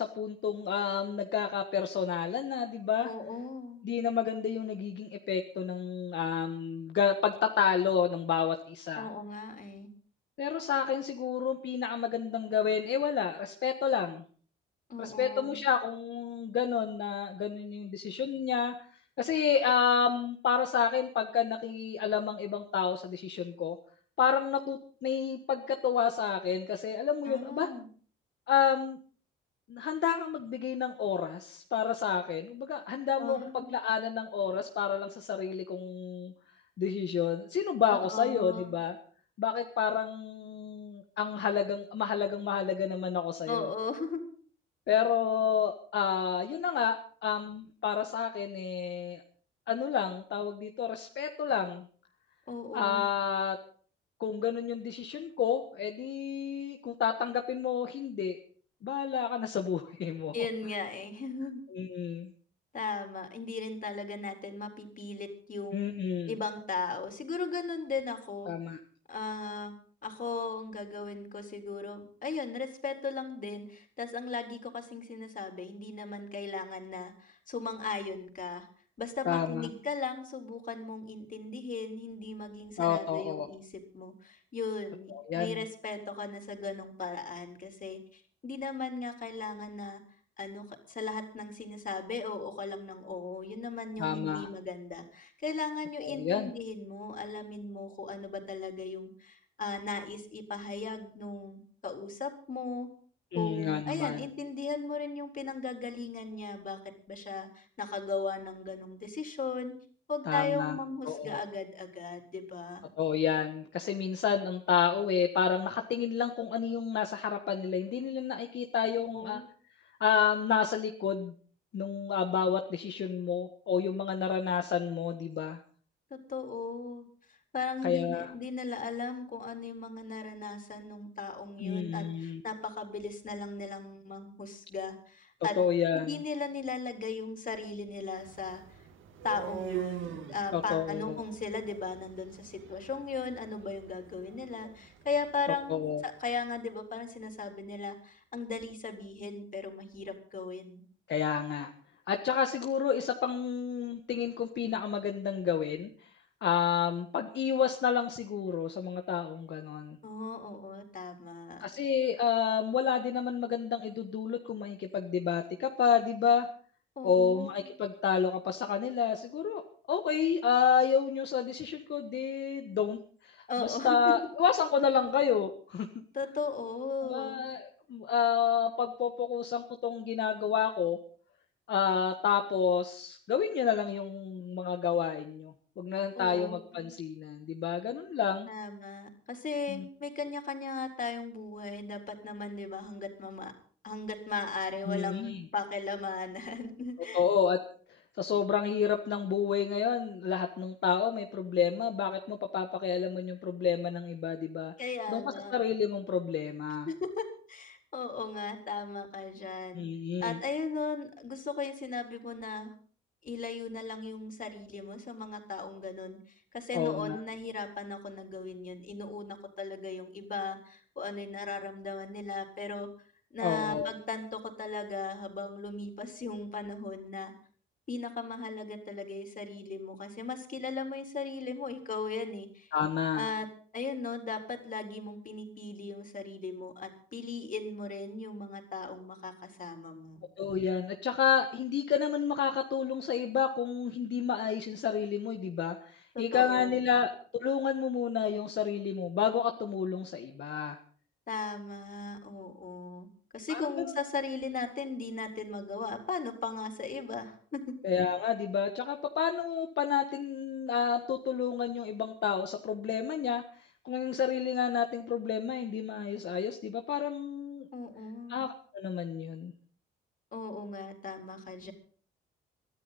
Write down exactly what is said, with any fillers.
sa puntong, um, nagkakapersonalan na, 'di ba? Oo. 'Di na maganda yung nagiging epekto ng, um, ga pagtatalo ng bawat isa. Oo nga, eh. Pero sa'kin siguro ang pinakamagandang gawin, eh, wala, respeto lang. Respeto mo Oo. siya kung gano'n na gano'n yung desisyon niya. Kasi, um, para sa'kin pagka nakialam ang ibang tao sa desisyon ko, parang natut may pagkatuwa sa'kin kasi alam mo yun, aba, Ah. um, handa kang magbigay ng oras para sa'kin. Kumbaga handa mo akong Parang paglaanan ng oras para lang sa sarili kong desisyon. Sino ba ako sa'yo, 'di Oo. ba? Bakit parang ang halagang mahalagang-mahalaga naman ako sa'yo. Oo. Pero, ah, yun na nga, um, para sa'kin, eh, ano lang, tawag dito, respeto lang. Oo. At kung gano'n yung desisyon ko, eh, di kung tatanggapin mo o hindi, bahala ka na sa buhay mo. Yun nga, eh. Mm. Tama, hindi rin talaga natin mapipilit yung Mm. ibang tao. Siguro gano'n din ako. Tama. Ah, ako ang gagawin ko siguro, ayun respeto lang din. Ta's ang lagi ko kasing sinasabi, hindi naman kailangan na sumang-ayon ka. Basta Tama. makinig ka lang, subukan mong intindihin, hindi maging sarado yung Totoo. isip mo. Yun, Totoo may 'yan. respeto ka na sa gano'ng paraan. Kasi hindi naman nga kailangan na ano ka sa lahat ng sinasabi, oo ka lang ng oo. Yun naman yung hindi Tama. maganda. Kailangan yung Totoo 'yan. intindihin mo, alamin mo kung ano ba talaga yung, ah, nais ipahayag nung kausap mo. Mm, nga Kung ayan, naman. intindihan mo rin yung pinanggagalingan niya, bakit ba siya nakagawa ng gano'ng desisyon. Huwag tayong Tama, manghusga oo. agad-agad, 'di ba? Totoo 'yan. Kasi minsan ang tao, eh, parang nakatingin lang kung ano yung nasa harapan nila. Hindi nila nakikita yung, ah, Oo. um, nasa likod nung, ah, bawat desisyon mo o yung mga naranasan mo, 'di ba? Totoo. Parang hindi ni Kaya hindi nila alam kung ano yung mga naranasan nung taong yun at Mm. napakabilis na lang nilang manghusga at Totoo hindi 'yan. nila nilalagay yung sarili nila sa taong yun. Ah, paano Totoo. kung sila 'di ba, nandun sa sitwasyong yun, ano ba yung gagawin nila. Kaya parang Totoo. sa kaya nga 'di ba parang sinasabi nila, "Ang dali sabihin pero mahirap gawin." Kaya nga. At saka siguro isa pang tingin kong pinakamagandang gawin, um, pag-iwas na lang siguro sa mga taong gano'n. Oh, oo, tama. Kasi, um, wala din naman magandang idudulot kung makikipagdebate ka pa, 'di ba? O Oo. makikipagtalo ka pa sa kanila. Siguro okey, ayaw niyo sa desisyon ko, 'di don't. Oo. Basta iwasan ko na lang kayo. Ma Totoo. ah, pagpopokusan ko 'tong ginagawa ko, ah, tapos gawin niyo na lang yung mga gawain niyo. 'Wag na lang tayo Oo. magpansinan, 'di ba, gano'n lang. Tama. Kasi Hmm. may kanya-kanya nga tayong buhay dapat naman 'di ba hangga't mama hangga't maaari walang Mm. pakilamanan. Totoo at sa sobrang hirap ng buhay ngayon lahat ng tao may problema, bakit mo pa papakialaman yung problema ng iba, 'di ba? Kaya Dun ka sa nga. sarili mong problema. Oo nga, tama ka diyan. At Mm. ayun 'no, gusto ko yung sinabi mo na ilayo na lang yung sarili mo sa mga taong gano'n. Kasi Oo nga. noon nahirapan ako na gawin yun, inuuna ko talaga yung iba, kung ano yung nararamdaman nila. Pero Oo. napagtanto ko talaga habang lumipas yung panahon na pinakamahalaga talaga yung sarili mo. Kasi mas kilala mo yung sarili mo, ikaw yan, eh. Tama. At ayun 'no, dapat lagi mong pinipili yung sarili mo at piliin mo rin yung mga taong makakasama mo. Totoo 'yan at saka hindi ka naman makakatulong sa iba kung hindi maayos yung sarili mo, eh, 'di ba? Ika nga Totoo. nila, tulungan mo muna yung sarili mo bago ka tumulong sa iba. Tama, oo. Kasi Parang kung sa gano'n. sarili natin di natin magawa, paano pa nga sa iba? Kaya nga 'di ba? Tsaka papaano pa natin, ah, tutulungan yung ibang tao sa problema niya kung yung sarili nga nating problema hindi maayos-ayos, 'di ba parang Oo. nakakaano naman yun. Oo nga, tama ka diyan.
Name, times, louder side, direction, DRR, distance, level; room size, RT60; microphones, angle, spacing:
voice 1, 0.0-3.1 3.8-9.1 10.4-14.2 15.0-18.7 19.2-23.8 24.2-27.7 28.5-29.0 29.7-36.3 36.8-38.9 39.4-43.7 44.9-49.2 49.7-51.8 52.7-53.6 54.2-58.4 58.8-60.3 61.7-62.3 65.7-66.3 68.5-68.8 79.2-79.7 82.8-83.5 85.3-85.6 94.0-94.5 96.0-96.5 103.3-104.3 110.3-110.8 111.1-111.4 113.0-119.4 120.0-121.3 121.7-125.6 127.8-128.3 131.6-132.4 135.6-136.2 140.5-141.2 145.7-146.0 151.1-151.7 152.1-155.9 156.4-160.0 161.6-166.5 167.0-169.6 169.9-173.0 173.2-175.9 177.0-181.0 181.7-188.5 189.7-189.8 194.9-195.4 197.1-197.6 198.2-204.7 205.1-205.2 205.5-206.9 209.7-210.4 216.7-217.2 223.4-223.9 232.7-233.3 240.4-250.8 253.5-253.9 257.8-263.4 263.8-267.6 268.3-269.5, left 8 dB, 60° left, 5 dB, 1.5 m, -30 dB
voice 2, 3.0-3.8 8.9-9.9 14.9-15.6 27.3-27.9 33.2-33.5 37.9-38.8 43.5-44.3 52.5-53.0 60.3-61.6 62.7-65.9 66.3-68.5 69.1-69.8 70.0-78.7 79.0-90.0 90.4-102.9 103.3-106.8 107.1-109.7 110.1-112.8 119.0-119.5 126.1-135.6 135.9-138.8 139.2-150.8 160.0-161.7 167.0-167.5 173.5-174.1 176.1-177.4 186.2-186.5 186.8-187.0 188.5-193.5 193.8-197.2 204.8-205.6 206.9-209.8 210.2-212.7 213.2-216.2 216.5-222.9 223.3-227.3 227.9-232.7 233.2-233.5 233.7-240.2 246.1-246.7 251.3-253.1 253.3-257.6 267.7-268.4 270.3-271.7, left 4 dB, 40° left, 5 dB, 4.0 m, -37 dB
sound 1, 138.2-146.1, right 10 dB, 80° right, 2.2 m, -43 dB
23.0 x 13.0 x 4.1 m, 0.43 s
cardioid pair, 90°, 20 cm